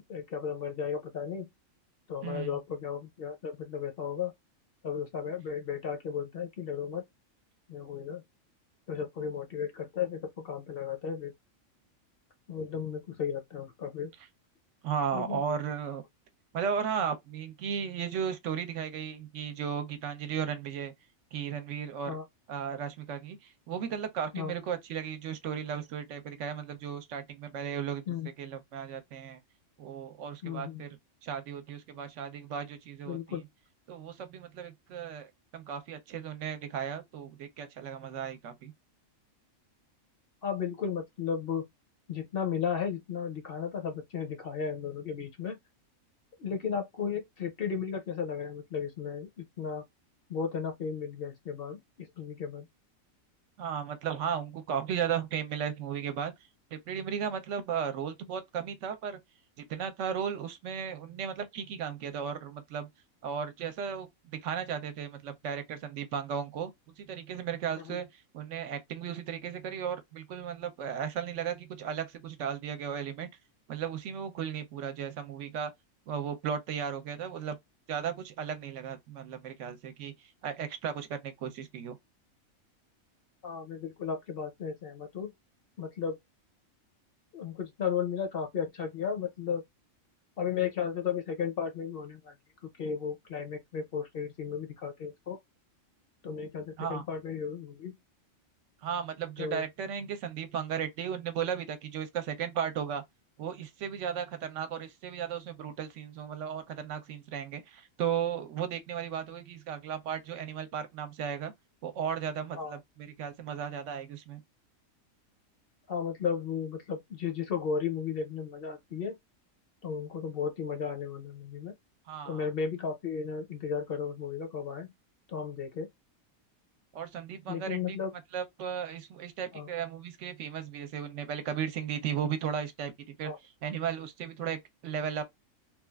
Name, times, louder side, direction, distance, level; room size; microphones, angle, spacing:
voice 1, 0.0-1.5 2.1-4.3 4.8-7.0 7.7-8.2 8.9-11.3 12.5-14.1 15.1-15.4 22.1-22.2 24.3-24.6 28.1-28.3 30.4-30.9 33.1-33.4 40.4-41.7 42.1-45.6 46.4-49.8 50.3-52.7 67.8-68.0 83.4-85.3 85.8-86.2 87.3-89.6 90.4-92.3 92.8-95.4 96.2-98.0 99.4-99.6 112.5-112.8 115.9-119.2 119.8-121.7 122.3-124.9 125.3-125.9 127.5-128.1 129.5-129.7 133.2-133.4, left 7 dB, 55° left, 0.7 m, -34 dB
voice 2, 2.2-2.6 14.8-16.0 16.5-20.9 21.3-22.2 22.5-28.0 28.4-29.4 29.8-30.9 31.2-33.4 33.9-38.7 53.6-56.3 56.7-59.2 59.6-62.9 63.2-66.7 67.0-68.1 68.3-73.3 73.7-75.7 76.1-77.6 77.9-80.1 80.4-82.0 96.8-97.0 98.8-103.0 103.4-111.5 111.8-114.4 122.1-122.4 126.9-128.0 128.3-132.9 133.2-133.3 133.6-135.2, right 8 dB, 65° right, 0.9 m, -35 dB
3.1 x 2.3 x 2.3 m
omnidirectional pair, 1.4 m